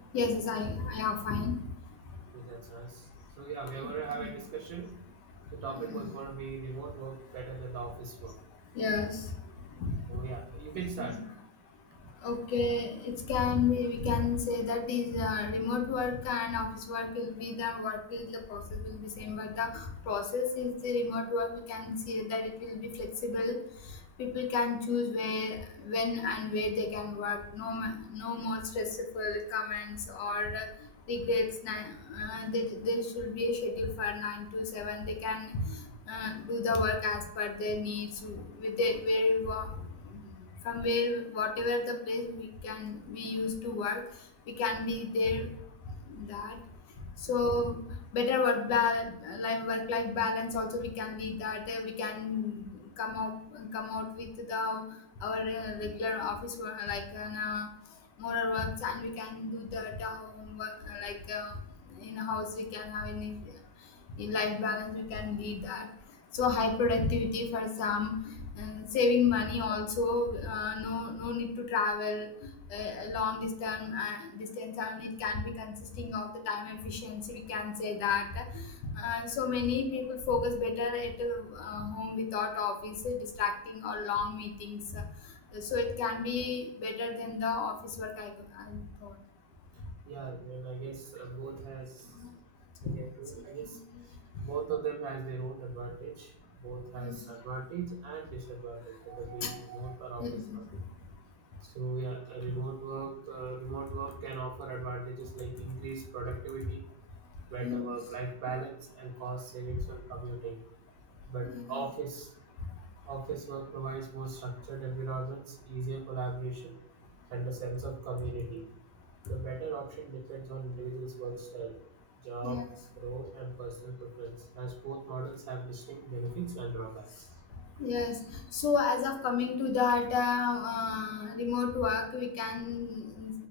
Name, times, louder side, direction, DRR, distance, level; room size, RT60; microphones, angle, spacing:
voice 1, 0.1-1.7 3.8-4.3 5.7-6.1 8.7-9.3 9.8-9.9 11.0-11.2 12.2-23.6 23.9-30.7 31.1-39.7 40.1-40.3 40.6-44.0 44.6-45.5 46.1-46.6 47.3-47.8 48.1-54.8 55.2-57.7 58.2-61.5 61.9-63.4 64.2-65.9 66.3-78.6 78.9-85.0 85.5-89.1 92.1-92.3 93.6-93.8 97.0-97.2 99.4-99.5 100.2-100.6 107.6-107.9 111.4-111.9 122.4-122.7 127.8-133.3, left 4 dB, 75° left, 5 dB, 1.1 m, -32 dB
voice 2, 2.3-3.0 3.4-4.9 5.5-8.4 10.1-11.2 90.1-92.3 92.9-93.8 94.4-96.3 96.6-100.6 101.6-106.8 107.5-110.6 111.3-112.3 113.1-116.7 117.3-118.6 119.3-121.8 122.2-122.6 122.9-127.3, right 4 dB, 85° right, 1 dB, 1.3 m, -39 dB
2.9 x 2.8 x 3.1 m, 0.75 s
omnidirectional pair, 2.0 m